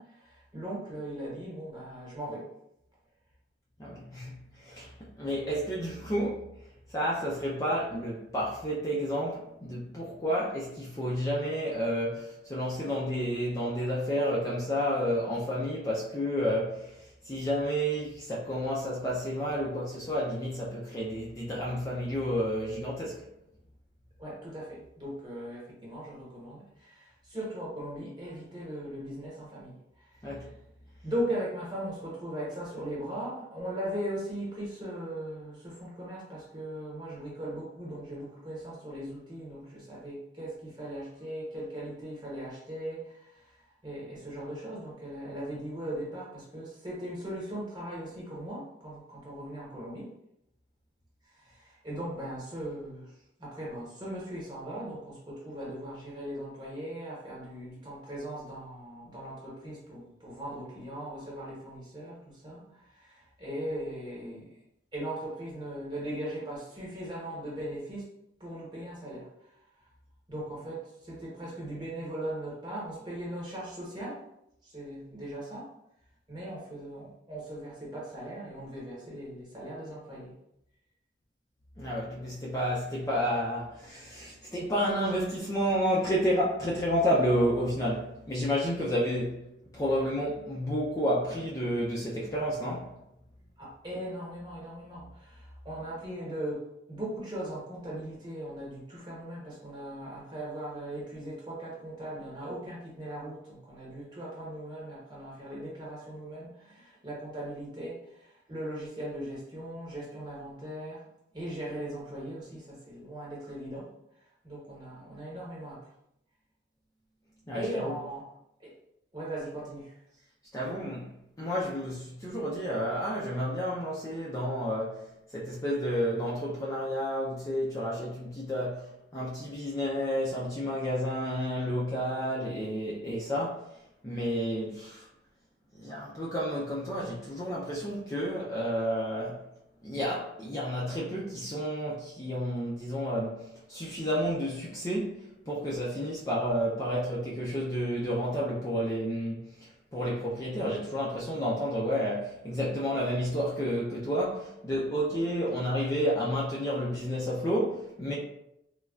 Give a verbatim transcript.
L'oncle, il a dit, bon, bah, je m'en vais. Ok. Mais est-ce que du coup, ça, ça serait pas le parfait exemple de pourquoi est-ce qu'il faut jamais euh, se lancer dans des, dans des affaires comme ça euh, en famille parce que euh, si jamais ça commence à se passer mal ou quoi que ce soit, à la limite, ça peut créer des, des drames familiaux euh, gigantesques. Ouais, tout à fait. Donc, euh, effectivement, je recommande, surtout en Colombie, éviter le, le business en famille. Ok. Donc, avec ma femme, on se retrouve avec ça sur les bras. On l'avait aussi pris ce, ce fonds de commerce parce que moi, je bricole beaucoup, donc j'ai beaucoup de connaissances sur les outils. Donc, je savais qu'est-ce qu'il fallait acheter, quelle qualité il fallait acheter et, et ce genre de choses. Donc, elle, elle avait dit oui au départ parce que c'était une solution de travail aussi pour moi quand, quand on revenait en Colombie. Et donc, ben, ce, après, ben, ce monsieur, il s'en va. Donc, on se retrouve à devoir gérer les employés, à faire du, du temps de présence dans, dans l'entreprise pour, pour vendre aux clients, recevoir les fournisseurs, tout ça. Et, et l'entreprise ne, ne dégageait pas suffisamment de bénéfices pour nous payer un salaire. Donc, en fait, c'était presque du bénévolat de notre part. On se payait nos charges sociales, c'est déjà ça. Mais on ne se versait pas de salaire et on devait verser les, les salaires des employés. Ah ouais, du coup, c'était pas, c'était pas, c'était pas un investissement très, très, très, très rentable au, au final. Mais j'imagine que vous avez probablement beaucoup appris de, de cette expérience, non? Ah, énormément, énormément. On a appris de, beaucoup de choses en comptabilité. On a dû tout faire nous-mêmes parce qu'on a, après avoir épuisé trois quatre comptables, il n'y en a aucun qui tenait la route. Donc on a dû tout apprendre nous-mêmes, apprendre à faire les déclarations nous-mêmes, la comptabilité, le logiciel de gestion, gestion d'inventaire. Et gérer les employés aussi, ça c'est loin d'être évident. Donc on a, on a énormément appris. Ah, et en... et... Ouais, vas-y, continue. Je t'avoue, moi je me suis toujours dit, euh, ah, j'aimerais bien me lancer dans euh, cette espèce de, d'entrepreneuriat où tu sais, tu rachètes une petite, euh, un petit business, un petit magasin local et, et ça. Mais pff, un peu comme, comme toi, j'ai toujours l'impression que... Euh, Il y, a, il y en a très peu qui, sont, qui ont, disons, euh, suffisamment de succès pour que ça finisse par, euh, par être quelque chose de, de rentable pour les, pour les propriétaires. J'ai toujours l'impression d'entendre ouais, exactement la même histoire que, que toi, de ok, on arrivait à maintenir le business à flot, mais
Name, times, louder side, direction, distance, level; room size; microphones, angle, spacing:
voice 1, 0.0-2.5 24.2-30.5 31.0-50.1 51.3-64.6 64.9-68.0 68.4-69.3 70.3-74.2 74.6-75.7 76.3-80.3 93.6-111.0 111.3-113.9 114.4-115.9 117.5-118.2 118.6-118.7 119.1-120.0, right 1 dB, 25° right, 1.0 m, -39 dB
voice 2, 3.8-6.5 6.9-23.2 30.2-30.5 81.8-89.4 89.7-92.9 117.5-118.0 120.5-133.7 134.0-135.0 135.7-139.4 139.8-149.5 149.9-158.1, equal, 20° left, 0.4 m, -31 dB
3.1 x 2.2 x 2.3 m
head